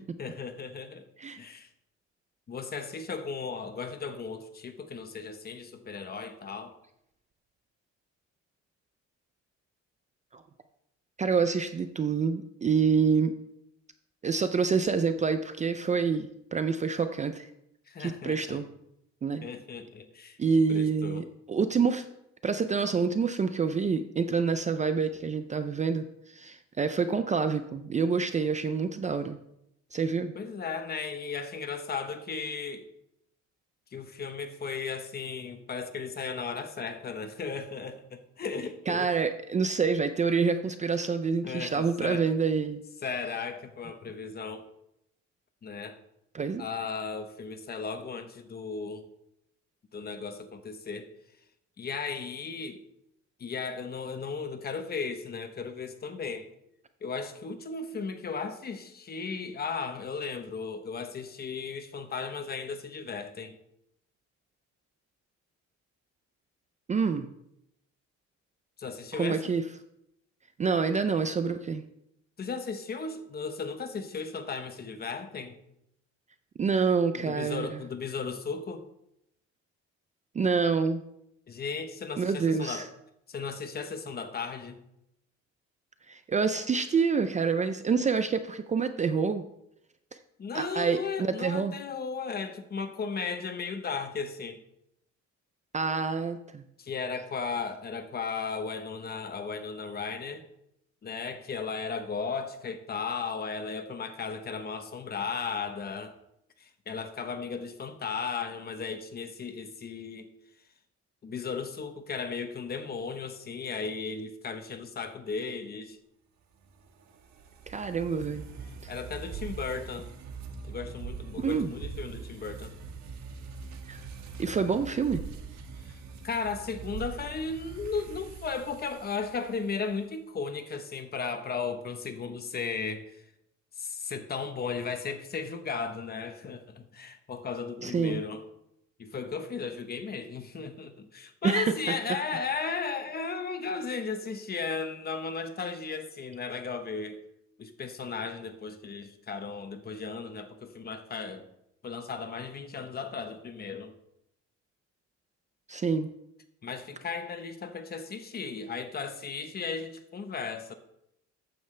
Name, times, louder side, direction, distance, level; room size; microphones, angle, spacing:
voice 1, 0.2-1.1 1.4-1.7 2.5-6.7 17.9-18.6 19.4-20.4 20.7-21.2 30.3-32.9 33.9-39.1 41.4-42.2 43.0-44.6 45.6-46.0 46.6-49.1 49.9-51.1 51.8-52.8 53.4-56.5 57.0-63.6 68.8-69.5 72.4-75.6 77.1-78.8 81.5-82.9 83.3-84.8 90.4-94.6 96.8-100.4 101.0-106.1 106.6-110.3 111.2-116.0 118.9-120.1 120.6-122.7 125.8-126.0 126.2-133.2 133.8-138.4 139.0-147.2 147.6-151.4 151.8-153.9 156.6-160.7, left 5 dB, 35° left, 0.9 m, -35 dB
voice 2, 11.2-13.3 14.2-17.5 18.0-18.6 19.2-19.4 20.4-22.0 22.4-29.4 29.9-30.3 38.9-42.8 46.3-46.6 66.9-67.3 69.2-69.6 70.6-71.8 76.6-77.8 80.3-81.0 82.2-82.9 86.1-89.4 90.5-91.7 95.7-96.6 117.7-118.4 118.8-118.9 121.4-121.7 123.9-124.0 124.4-125.2 137.8-138.2 141.4-141.7 155.7-156.1, right 5 dB, 25° right, 0.4 m, -27 dB
sound 1, 116.6-130.0, right 5 dB, 70° right, 1.4 m, -43 dB
14.0 x 9.1 x 3.3 m
cardioid pair, 170°, 29 cm